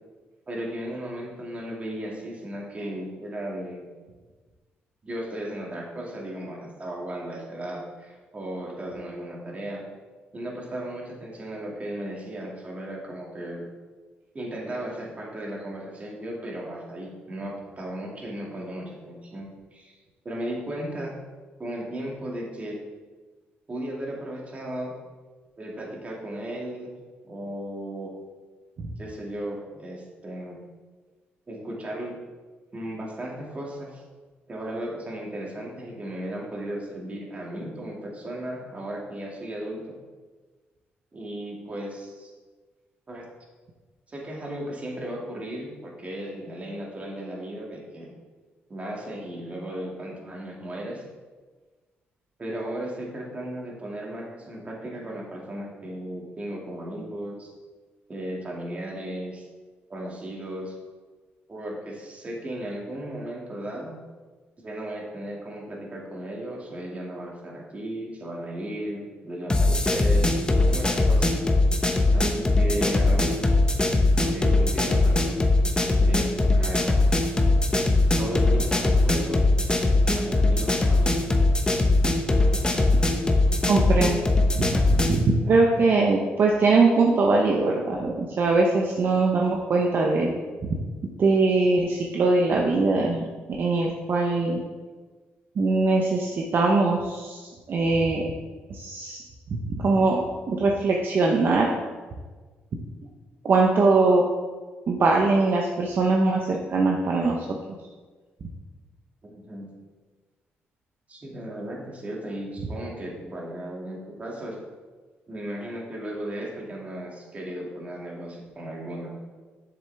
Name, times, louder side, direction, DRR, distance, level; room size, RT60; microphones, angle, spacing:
voice 1, 0.5-3.8 5.0-9.8 10.3-13.7 14.3-20.0 20.2-21.1 21.6-22.8 23.7-24.9 25.6-26.9 27.2-28.1 29.0-30.6 31.5-32.1 32.7-34.0 34.5-40.0 41.1-42.3 43.1-43.2 44.1-48.1 48.7-51.0 52.4-57.5 58.1-59.4 59.9-60.7 61.5-64.0 64.6-71.4 72.1-73.4 74.2-75.4 76.0-76.9 78.2-79.5 80.1-81.3 85.4-85.9 109.2-109.7 111.1-114.6 115.3-119.1, right 1 dB, 35° right, -2 dB, 2.2 m, -35 dB
sound 1, 69.5-85.2, left 2 dB, 20° left, 0.9 m, -21 dB
voice 2, 83.7-84.2 84.6-90.3 90.6-90.7 91.2-93.3 93.6-94.6 95.6-97.4 97.7-98.2 98.7-99.2 99.7-100.2 100.5-101.7 103.4-104.2 104.9-107.4, right 3 dB, 55° right, 0 dB, 0.9 m, -21 dB
7.1 x 7.0 x 3.4 m, 1.4 s
cardioid pair, 75°, 4 cm